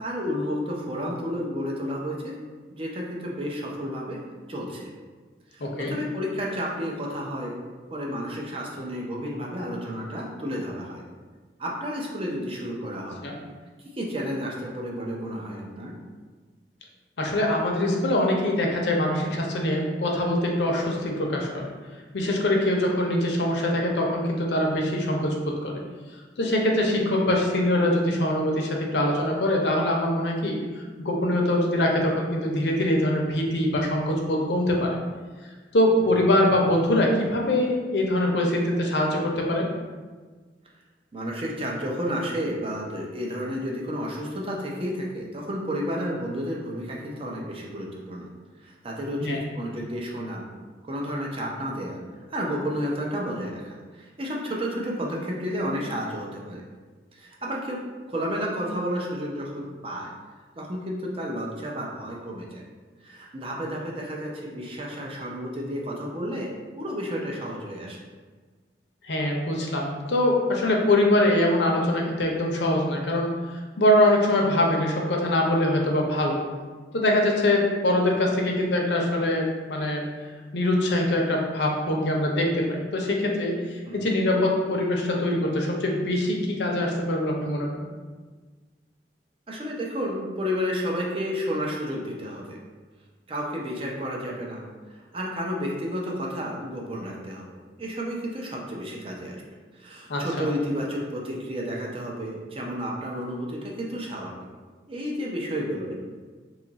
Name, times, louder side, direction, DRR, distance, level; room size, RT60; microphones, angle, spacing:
voice 1, 0.0-2.4 2.7-4.2 4.5-4.9 5.5-7.6 7.9-11.0 11.6-13.2 13.9-15.9 36.0-36.1 41.1-48.3 48.6-50.4 50.8-56.6 57.1-57.8 58.1-60.1 60.6-62.6 63.0-68.0 83.9-84.1 89.5-92.6 93.3-94.6 94.9-97.5 97.8-99.4 99.7-104.4 104.9-105.9, equal, 30° right, -2 dB, 0.6 m, -31 dB
voice 2, 5.6-5.9 13.2-13.4 17.2-21.5 22.1-25.3 25.6-25.7 26.4-30.5 31.0-35.0 35.7-39.7 49.2-49.4 69.1-73.3 73.8-76.4 76.9-80.0 80.5-87.9 100.1-100.5, left 1 dB, 75° left, 0 dB, 0.6 m, -23 dB
2.9 x 2.4 x 3.9 m, 1.4 s
head